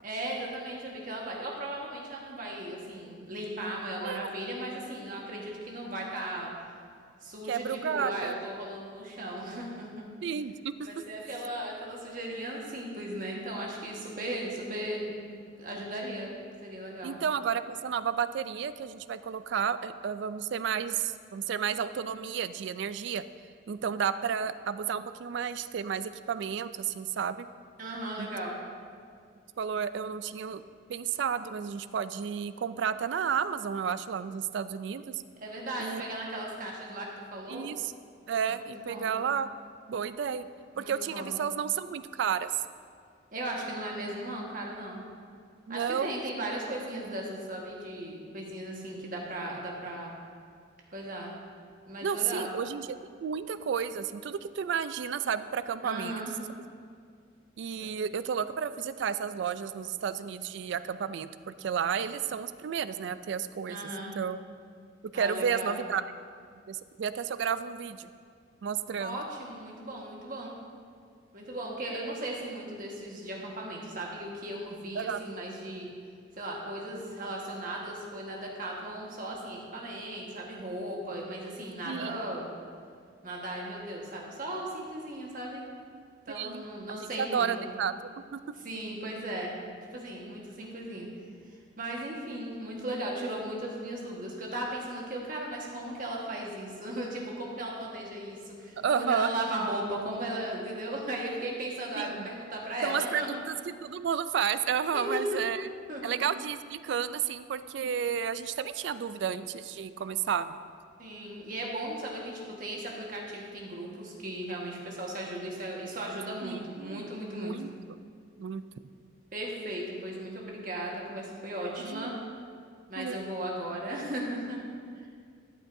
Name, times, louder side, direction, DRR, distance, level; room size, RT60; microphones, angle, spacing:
voice 1, 0.0-6.5 7.2-10.0 10.8-15.1 15.6-17.2 27.8-28.6 35.4-37.6 38.5-39.1 40.7-41.4 43.3-45.0 45.7-50.1 50.9-51.3 51.8-52.5 55.8-56.3 57.8-57.9 63.6-64.1 65.1-65.8 69.0-70.6 71.3-75.9 76.4-82.5 83.2-85.6 86.2-87.7 88.6-89.5 89.9-91.1 91.5-103.3 104.9-105.2 105.9-106.1 111.0-117.6 119.3-122.1 122.9-125.1, right 1 dB, 45° right, -2 dB, 1.4 m, -37 dB
voice 2, 4.0-4.3 7.5-8.5 10.2-10.9 17.0-23.2 23.7-27.5 28.2-28.3 29.6-30.6 30.9-35.2 35.8-36.0 37.5-37.9 38.3-39.5 39.9-40.5 40.8-42.5 45.7-46.1 52.0-52.9 53.2-56.1 57.6-63.8 64.1-64.4 65.0-66.0 66.7-68.1 68.6-69.2 72.0-72.1 75.0-75.2 81.9-82.2 86.3-86.6 86.9-87.9 88.3-88.4 98.8-99.3 102.0-102.3 102.8-105.7 106.0-110.6 116.4-117.7 118.4-118.9 121.9-122.2 123.0-123.2, right 7 dB, 65° right, 13 dB, 0.3 m, -32 dB
13.0 x 8.8 x 2.6 m, 2.2 s
head